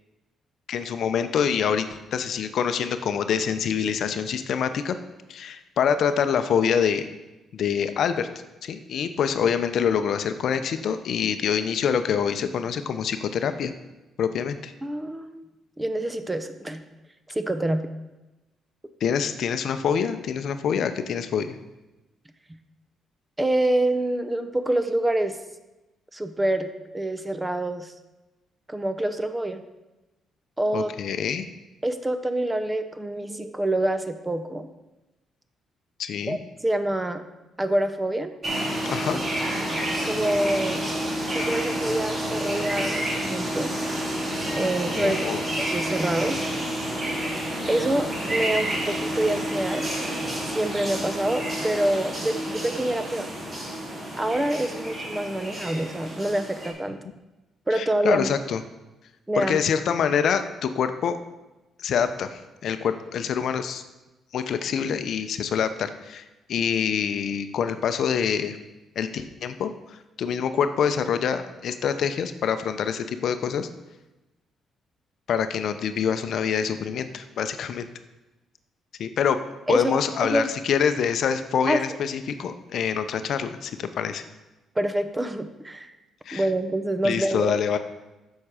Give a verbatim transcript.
que en su momento y ahorita se sigue conociendo como desensibilización sistemática, para tratar la fobia de, de Albert, ¿sí? Y pues obviamente lo logró hacer con éxito y dio inicio a lo que hoy se conoce como psicoterapia, propiamente. Yo necesito eso, psicoterapia. ¿Tienes, ¿tienes una fobia? ¿Tienes una fobia? ¿A qué tienes fobia? En un poco los lugares súper eh, cerrados, como claustrofobia. Ok, O esto también lo hablé con mi psicóloga hace poco. sí, Se llama agorafobia. ajá, Como que por ejemplo ya está rodeada de gente, eh, sobre todo en espacios cerrados. Eso me da un poquito de ansiedad. Siempre me ha pasado, pero de, de pequeña era peor. Ahora es mucho más manejable, o sea, no me afecta tanto. Pero todavía claro, me, exacto. me Porque de da. cierta manera tu cuerpo se adapta. El cuerpo, el ser humano es muy flexible y se suele adaptar. Y con el paso de el tiempo, tu mismo cuerpo desarrolla estrategias para afrontar este tipo de cosas para que no vivas una vida de sufrimiento, básicamente. Sí, pero Eso, podemos hablar si quieres de esa fobia en ah, específico en otra charla, si te parece. perfecto. Bueno, entonces nos Listo, vemos. dale, va.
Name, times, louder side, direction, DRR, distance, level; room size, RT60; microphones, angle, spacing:
voice 1, 0.7-5.0 5.3-7.0 7.5-8.3 8.6-13.7 14.2-14.7 19.0-21.6 30.7-31.5 36.0-36.4 38.8-39.2 45.0-45.4 57.8-58.6 59.4-61.2 61.8-63.8 64.3-66.2 66.5-68.6 69.0-69.7 70.2-73.7 75.3-77.9 79.0-79.4 79.7-84.2 86.3-86.4 87.0-87.8, left 7 dB, 65° left, 10 dB, 0.6 m, -25 dB
voice 2, 14.8-15.5 15.8-16.8 17.3-17.9 23.4-25.4 26.1-26.7 26.9-27.9 28.7-29.6 30.6-30.9 31.8-34.7 36.3-37.2 37.6-38.3 40.0-40.9 41.3-43.7 44.5-45.3 45.6-46.4 47.7-49.9 50.5-53.3 54.2-57.0 57.7-58.3 59.3-59.6 79.7-80.5 81.7-82.0 84.8-85.9 86.3-87.5, right 1 dB, 15° right, 9 dB, 0.7 m, -26 dB
sound 1, 38.4-56.7, right 1 dB, 35° right, 2.4 m, -29 dB
7.2 x 6.5 x 4.9 m, 1.1 s
cardioid pair, 90°, 0 cm